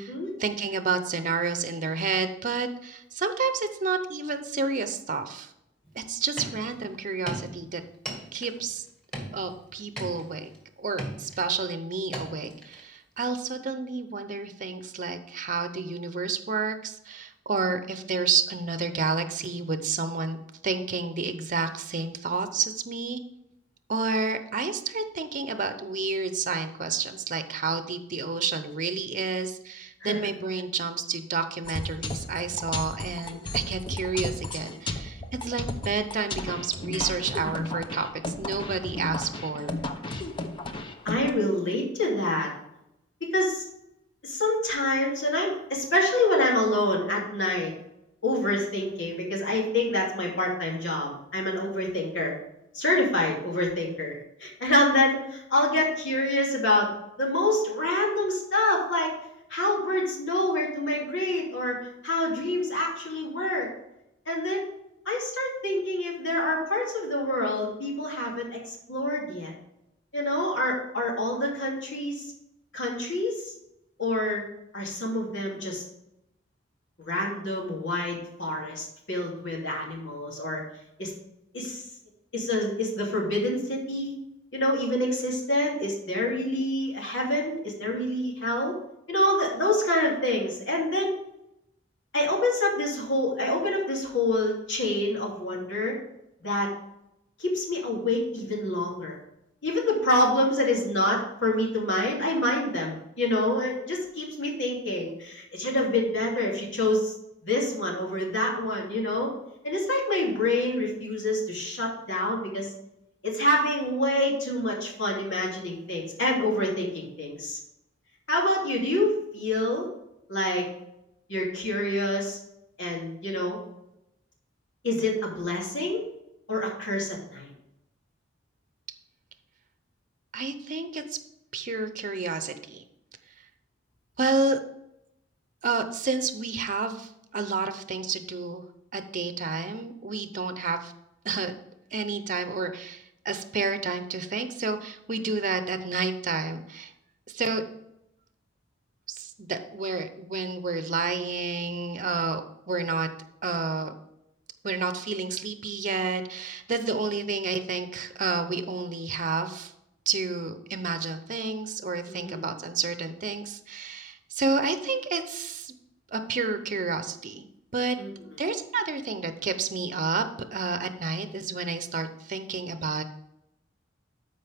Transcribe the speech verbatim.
thinking about scenarios in their head, but sometimes it's not even serious stuff. It's just random curiosity that keeps uh, people awake, or especially me awake. I'll suddenly wonder things like how the universe works, or if there's another galaxy with someone thinking the exact same thoughts as me. Or I start thinking about weird science questions like how deep the ocean really is. Then my brain jumps to documentaries I saw and I get curious again. It's like bedtime becomes research hour for topics nobody asked for. I relate to that because sometimes when I'm especially when I'm alone at night overthinking because I think that's my part-time job. I'm an overthinker, certified overthinker. And then I'll get curious about the most random stuff like how birds know where to migrate or how dreams actually work. And then I start thinking if there are parts of the world people haven't explored yet. You know, are are all the countries countries or are some of them just random wide forest filled with animals or is is is a, is the forbidden city, you know, even existent? Is there really a heaven? Is there really hell? You know, th- those kind of things. And then I opens up this whole I open up this whole chain of wonder that keeps me awake even longer. Even the problems that is not for me to mind, I mind them. You know, it just keeps me thinking. It should have been better if you chose this one over that one, you know? And it's like my brain refuses to shut down because it's having way too much fun imagining things and overthinking things. How about you? Do you feel like you're curious and, you know, is it a blessing or a curse at night? I think it's pure curiosity. Well, uh, since we have a lot of things to do at daytime, we don't have any time or a spare time to think. So we do that at nighttime. So s- that where when we're lying, uh, we're not uh, we're not feeling sleepy yet. That's the only thing I think uh, we only have to imagine things or think Mhm. about uncertain things. So I think it's a pure curiosity. But Mhm. there's another thing that keeps me up uh, at night is when I start thinking about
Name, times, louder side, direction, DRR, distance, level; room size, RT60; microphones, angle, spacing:
voice 1, 0.4-5.5 5.9-7.8 8.3-8.8 9.3-10.5 10.8-20.4 20.6-23.2 23.9-38.1 38.4-39.8 130.3-131.0 131.5-132.8 134.2-134.6 135.6-138.6 138.9-140.9 141.2-141.5 141.9-146.9 147.3-147.6 149.1-153.1 153.4-153.9 154.6-159.7 160.1-165.7 166.1-167.4 167.7-168.0 168.4-173.0, right 4 dB, 45° right, 10 dB, 0.8 m, -30 dB
sound 1, 5.9-6.0 6.3-6.9 7.3-8.8 9.1-10.6 11.0-11.7 12.1-13.0 13.5-13.6, right 1 dB, 5° left, 2.0 m, -38 dB
sound 2, 31.7-41.3, left 2 dB, 25° left, 0.8 m, -34 dB
voice 2, 41.0-42.5 43.3-43.7 44.2-47.7 48.2-52.3 52.7-54.1 54.4-56.9 57.2-59.1 59.5-63.7 64.3-64.7 65.0-69.5 70.1-72.3 72.7-73.5 74.0-74.4 74.7-75.8 77.0-80.6 81.0-81.1 81.5-81.8 82.3-84.1 84.5-88.7 89.1-91.1 92.1-96.0 96.4-96.7 97.4-99.2 99.6-107.1 107.4-109.3 109.6-112.7 113.2-117.6 118.3-119.9 120.3-120.7 121.3-122.4 122.8-123.6 124.8-126.0 126.5-127.5 162.1-162.4 168.0-168.1, left 1 dB, 80° left, -2 dB, 3.0 m, -27 dB
13.5 x 5.3 x 3.5 m, 0.82 s
head